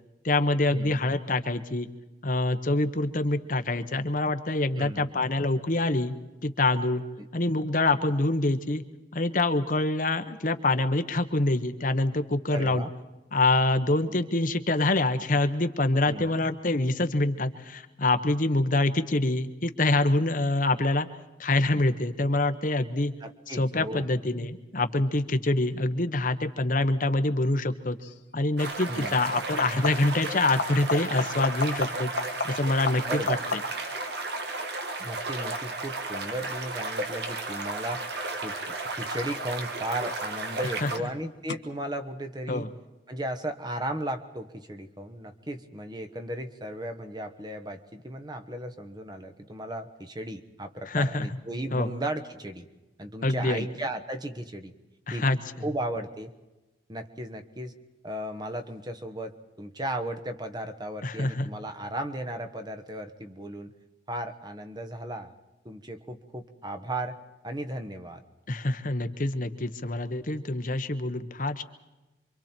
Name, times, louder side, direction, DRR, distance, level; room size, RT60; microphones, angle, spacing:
voice 1, 0.2-1.9 2.2-6.1 6.4-7.0 7.3-8.8 9.1-12.8 13.3-21.1 21.4-23.1 23.5-28.0 28.3-32.1 32.4-33.6 40.8-41.1 42.5-42.7 50.9-51.3 51.7-51.9 53.2-53.7 55.1-55.4 61.0-61.5 68.5-71.6, left 2 dB, 50° left, 8 dB, 1.1 m, -26 dB
voice 2, 4.8-5.1 12.5-12.9 14.1-14.2 16.0-16.3 23.2-24.1 28.9-29.2 33.1-33.3 35.0-38.0 38.4-42.7 43.1-52.6 53.0-54.7 55.1-55.3 55.6-56.3 56.9-57.8 58.0-63.7 64.1-65.3 65.6-67.2 67.4-68.2, right 1 dB, 25° right, 7 dB, 1.3 m, -35 dB
sound 1, 28.0-28.3 29.4-30.2 30.6-34.0 39.4-40.0 41.5-41.6, left 4 dB, 80° left, 1.4 m, -34 dB
sound 2, 28.6-41.0, right 2 dB, 65° right, 2.0 m, -34 dB
27.5 x 24.5 x 4.5 m, 1.1 s
head